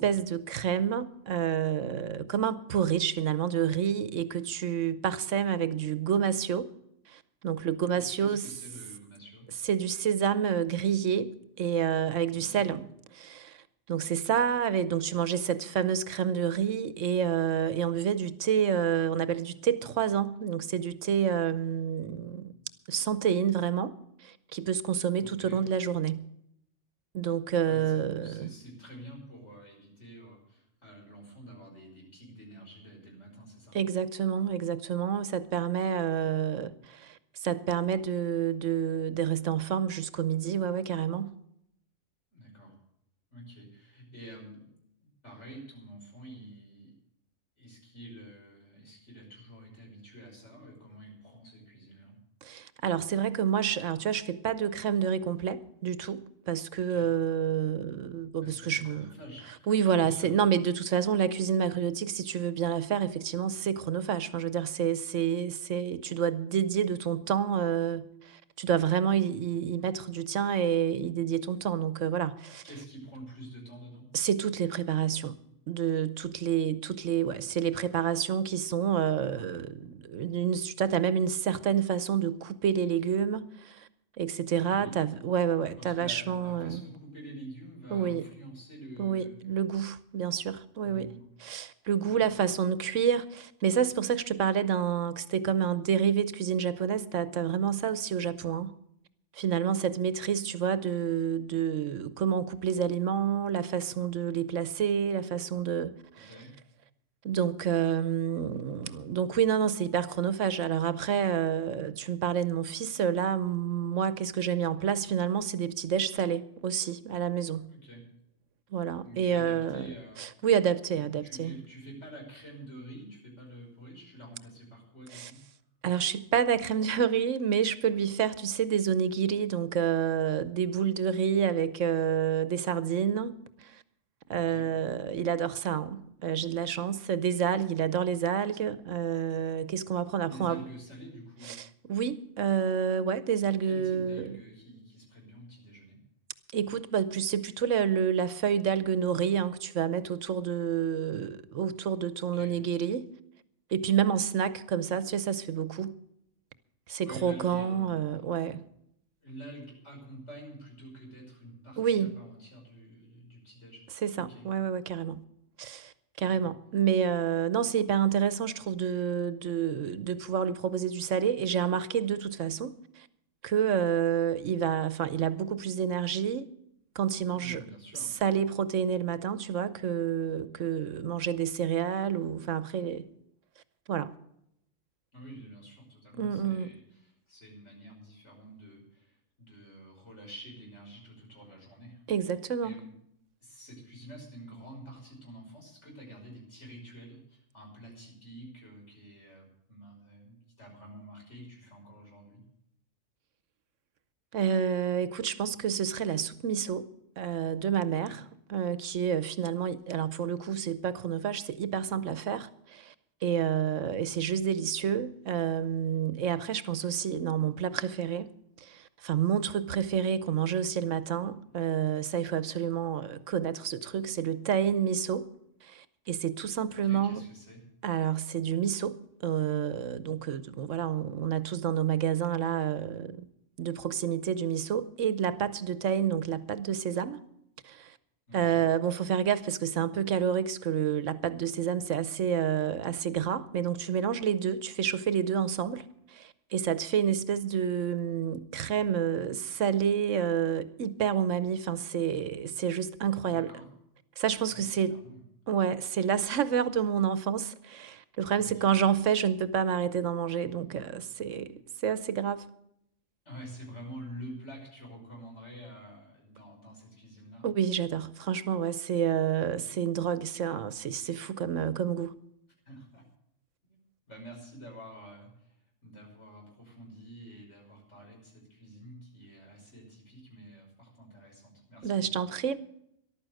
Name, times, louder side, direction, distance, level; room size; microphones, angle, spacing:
voice 1, 0.0-6.7 7.1-8.4 9.7-12.9 13.2-13.6 13.9-22.5 22.9-23.9 24.2-26.2 27.1-28.5 33.7-41.3 52.5-59.0 59.7-72.6 74.1-75.4 75.7-83.9 84.2-86.8 87.9-88.3 89.0-91.1 91.4-98.8 99.4-106.3 107.2-117.7 118.7-119.9 120.2-121.5 125.1-125.3 125.8-133.4 134.3-140.6 141.6-144.4 146.5-153.1 153.7-156.0 156.9-158.6 161.8-162.1 164.0-165.2 165.6-165.9 166.2-172.7 173.4-176.5 177.0-177.6 178.2-183.1 183.9-184.1 186.2-186.7 192.1-192.8 204.3-206.9 207.2-208.2 208.5-212.9 213.2-218.3 218.6-225.3 225.7-227.2 227.8-229.0 229.2-233.3 233.6-237.2 237.6-237.9 238.3-245.8 246.1-253.5 254.2-255.0 255.5-262.4 267.4-272.1 281.8-282.6, right 8 dB, 75° right, 1.1 m, -29 dB
voice 2, 7.9-9.5 12.3-12.7 25.2-25.6 27.6-33.8 42.3-42.7 43.3-44.7 45.0-46.9 47.6-52.2 56.9-57.1 58.4-60.3 72.6-74.1 84.7-85.0 85.8-89.4 90.8-91.2 92.1-92.4 106.1-106.5 117.7-118.0 119.0-120.4 121.1-125.4 134.4-134.7 140.3-141.6 143.6-146.0 152.3-152.6 157.0-158.0 159.2-163.8 164.2-164.4 177.3-178.2 185.1-192.0 192.6-192.9 193.4-202.4 207.9-208.2 226.8-227.6 238.3-238.7 253.3-253.7 254.5-255.2 258.4-258.8 263.3-267.5 272.7-273.0 273.7-273.8 274.1-275.5 275.8-282.3, right 1 dB, 65° left, 6.1 m, -48 dB
14.0 x 12.0 x 6.3 m
omnidirectional pair, 1.3 m